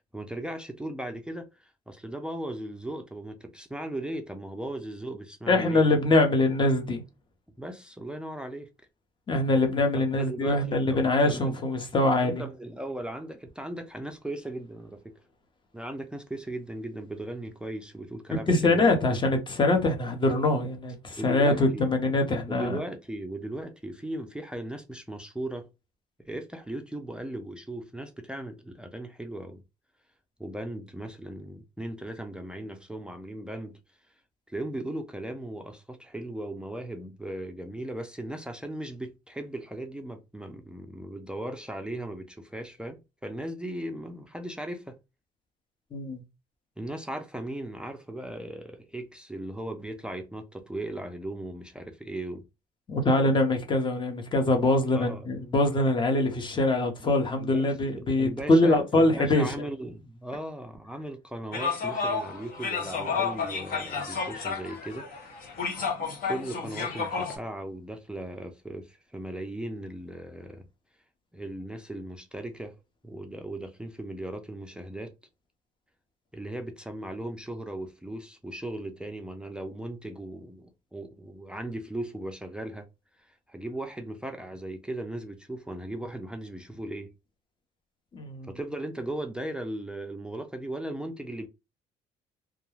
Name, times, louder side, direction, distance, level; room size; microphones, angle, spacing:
voice 1, 0.1-5.8 7.6-8.7 9.9-11.6 12.2-15.1 15.7-19.0 21.2-21.9 22.5-25.7 26.3-29.6 30.4-33.8 34.5-45.0 46.8-52.5 54.9-55.3 56.9-65.1 66.3-70.7 71.3-72.7 73.0-75.1 76.3-82.9 83.2-87.1 88.5-91.5, right 1 dB, 5° right, 0.4 m, -37 dB
voice 2, 5.5-7.0 9.3-12.5 18.5-22.8 45.9-46.2 52.9-59.5 88.1-88.5, left 2 dB, 30° left, 0.8 m, -24 dB
sound 1, 61.5-67.4, left 5 dB, 60° left, 0.8 m, -31 dB
2.3 x 2.2 x 3.2 m
cardioid pair, 110°, 17 cm